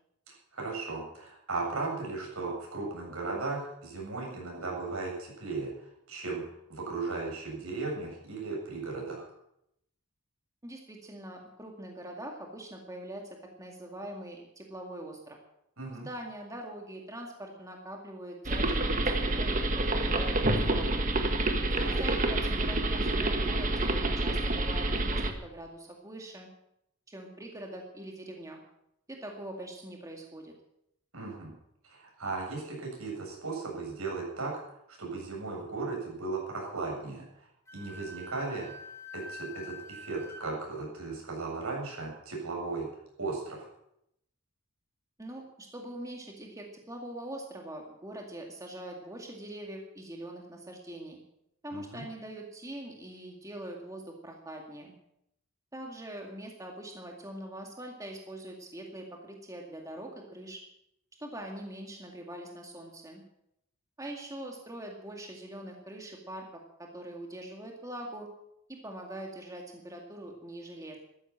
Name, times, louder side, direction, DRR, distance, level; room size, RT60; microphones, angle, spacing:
voice 1, 0.3-6.4 6.7-9.3 15.8-16.1 21.8-21.9 31.1-31.5 31.8-34.5 35.0-37.5 37.7-38.7 39.1-42.9 43.2-43.7 51.7-52.0, right 3 dB, 75° right, -1 dB, 7.7 m, -36 dB
voice 2, 10.6-13.3 13.6-15.4 15.9-21.1 21.8-26.5 27.1-28.6 29.1-30.5 45.2-51.2 51.6-54.9 55.7-60.6 61.2-63.2 64.0-68.3 68.7-71.0, right 1 dB, 15° right, 0 dB, 2.2 m, -43 dB
sound 1, 18.5-25.3, right 2 dB, 40° right, 1.7 m, -28 dB
Wind instrument woodwind instrument, 37.7-40.5, left 2 dB, 15° left, 2.2 m, -46 dB
14.5 x 13.5 x 7.3 m, 0.79 s
head